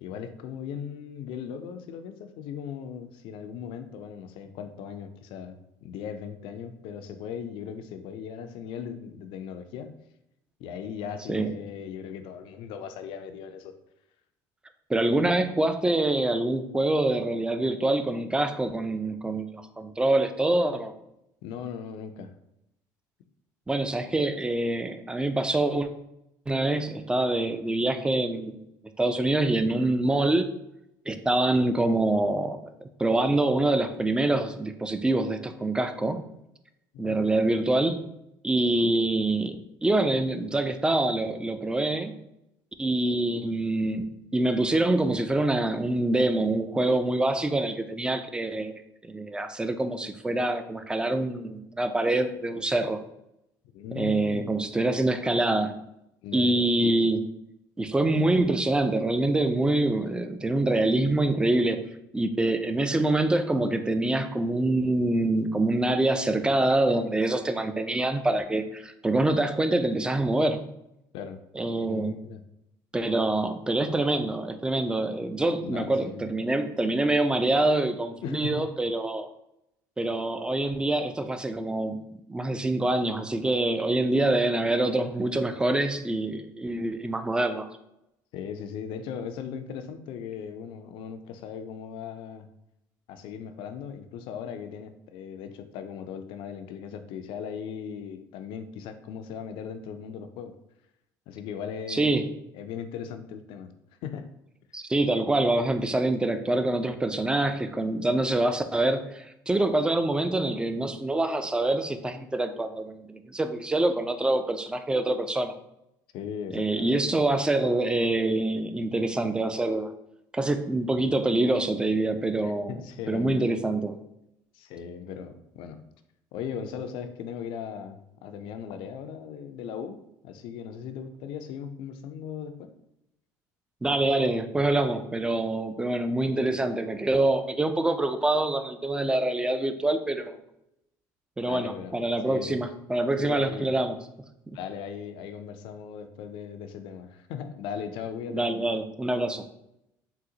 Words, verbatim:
Igual es como bien, bien loco si lo piensas, así como si en algún momento, bueno, no sé en cuántos años, quizás diez veinte años, pero se puede, yo creo que se puede llegar a ese nivel de, de tecnología y ahí ya sí Sí. que yo creo que todo el mundo pasaría metido en eso. ¿Pero alguna vez jugaste algún juego de realidad virtual con un casco, con, con los controles, todo? ¿O no? No, no, no, nunca. Bueno, sabes que eh, a mí me pasó un- una vez, estaba de, de viaje en Estados Unidos y en un mall estaban como probando uno de los primeros dispositivos de estos con casco de ¿Ya? realidad virtual. Y, y bueno, ya que estaba, lo, lo probé y, y me pusieron como si fuera una- un demo, un juego muy básico en el que tenía que eh, hacer como si fuera, como escalar un- una pared de un cerro, eh, como Mm, si estuviera haciendo escalada. ya, ya. Y, y fue muy impresionante, realmente muy, eh, tiene un realismo increíble. Y te, en ese momento es como que tenías como un, como un área cercada donde ellos te mantenían para que, porque vos no te das cuenta y te empezás a mover. Claro. Eh, Mira. pero, pero es tremendo, es tremendo. Eh, Yo me No, acuerdo, sí. terminé, terminé medio mareado y confundido, pero, pero hoy en día, esto fue hace como más de cinco años, así que hoy en día deben haber otros mucho mejores y, y- y más modernos. Sí, sí, sí. De hecho, eso es lo interesante, que uno, uno nunca sabe cómo va a seguir mejorando. Incluso ahora que tiene, eh, de hecho, está como todo el tema de la inteligencia artificial ahí, también quizás cómo se va a meter dentro del mundo de los juegos. Así que igual es, Sí, es bien interesante el tema. sí, tal cual, vas a empezar a interactuar con otros personajes, con, ya no se va a saber. Yo creo que va a llegar un momento en el que no, no vas a saber si estás interactuando con inteligencia artificial o con otro personaje de otra persona. Sí, Eh, y exactamente. eso va a ser eh, interesante, va a ser casi un poquito peligroso, te diría, pero, pero muy Sí, interesante. sí, pero bueno. Oye, Gonzalo, sabes que tengo que ir a, a terminar una tarea ahora de, de la U, así que no sé si te gustaría, seguimos conversando después. Dale, dale, después hablamos, pero, pero bueno, muy interesante. Me quedo, me quedo un poco preocupado con el tema de la realidad virtual, pero, pero Dale, bueno, pero para la sí, próxima, para la sí, próxima lo ahí. exploramos. Dale, ahí, ahí conversamos después de, de ese tema. Dale, chao, cuídate. Dale, dale, un abrazo.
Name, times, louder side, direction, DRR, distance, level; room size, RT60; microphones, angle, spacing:
voice 1, 0.0-10.0 10.6-13.7 21.4-22.3 36.9-37.3 53.7-54.5 56.2-56.7 71.1-71.4 71.8-72.4 75.6-76.3 78.2-78.7 88.3-92.5 93.1-100.5 101.3-102.2 102.5-103.7 104.0-104.3 116.1-117.0 122.4-123.5 124.5-125.8 126.3-130.0 130.2-132.7 141.4-142.6 143.2-143.8 144.5-148.4, left 7 dB, 65° left, 8 dB, 0.3 m, -38 dB
voice 2, 14.9-20.9 23.7-25.9 26.5-28.6 29.0-30.5 31.1-36.2 37.0-38.1 38.4-42.2 42.8-53.0 54.0-55.8 56.3-57.3 57.8-70.7 71.5-72.2 72.9-79.3 80.0-87.7 101.9-102.3 104.7-115.6 116.5-119.9 120.3-122.8 123.1-124.0 133.8-140.4 141.4-144.0 148.3-149.5, right 2 dB, 10° right, 9 dB, 0.3 m, -25 dB
3.8 x 2.0 x 2.7 m, 0.84 s
hypercardioid pair, 75°, 9 cm